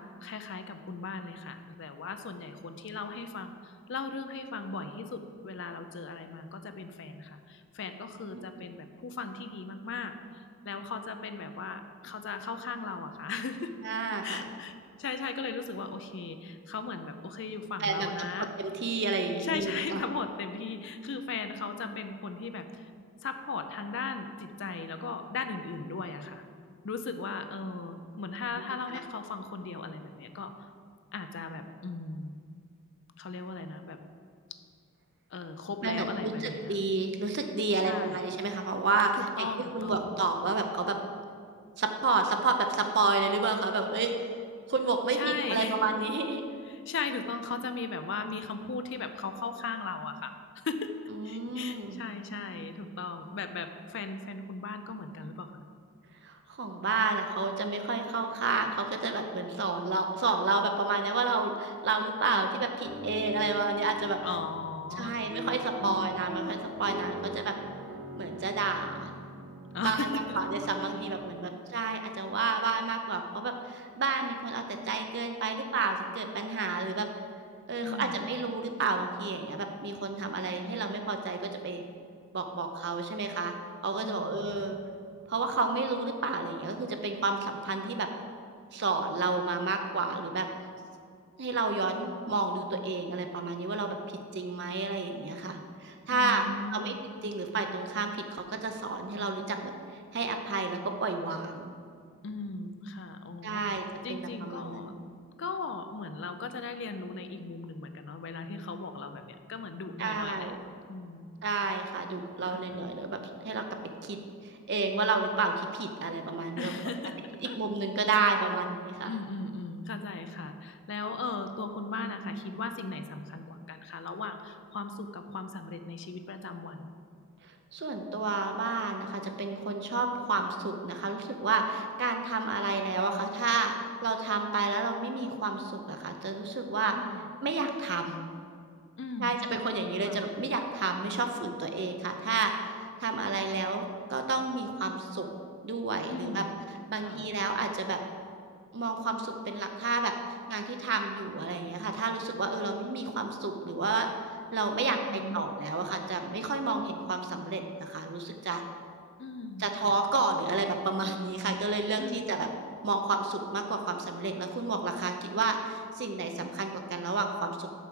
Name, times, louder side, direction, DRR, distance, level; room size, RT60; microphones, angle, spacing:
voice 1, 0.0-10.1 10.6-13.7 14.2-18.5 19.4-22.9 23.2-26.4 26.8-30.7 31.1-32.3 33.2-34.0 35.3-36.8 37.7-38.3 39.1-40.1 45.1-45.8 46.7-50.3 50.6-50.9 51.2-55.6 64.2-65.2 65.8-66.1 69.7-70.4 71.5-71.6 77.8-78.2 84.0-84.4 96.1-97.0 102.2-104.9 105.4-110.5 110.9-111.3 112.4-112.7 116.6-117.2 117.4-117.6 119.0-126.9 136.9-137.3 139.0-139.3 140.0-140.2 146.1-146.5 146.9-147.2 154.9-155.4 159.2-159.7 162.0-162.2, left 4 dB, 55° left, 9 dB, 0.5 m, -37 dB
voice 2, 13.8-14.5 17.8-18.1 18.6-20.0 28.6-29.0 35.8-39.5 39.7-41.0 41.8-44.3 44.7-46.4 51.1-52.0 56.2-64.2 65.0-67.5 68.1-69.1 69.8-77.1 77.7-81.8 82.3-83.5 83.8-84.8 85.3-88.1 88.7-90.5 91.4-94.0 94.3-97.0 97.2-99.7 100.1-101.7 103.4-105.0 110.0-110.6 111.4-113.7 114.0-116.7 117.4-119.1 127.4-137.0 137.4-138.3 139.2-145.3 145.6-146.4 146.9-148.0 148.7-154.1 154.5-158.6 159.6-162.5 162.8-167.7, right 3 dB, 50° right, 6 dB, 0.6 m, -31 dB
sound 1, 62.8-71.2, right 1 dB, 10° right, 0.9 m, -41 dB
6.9 x 4.7 x 6.1 m, 2.2 s
head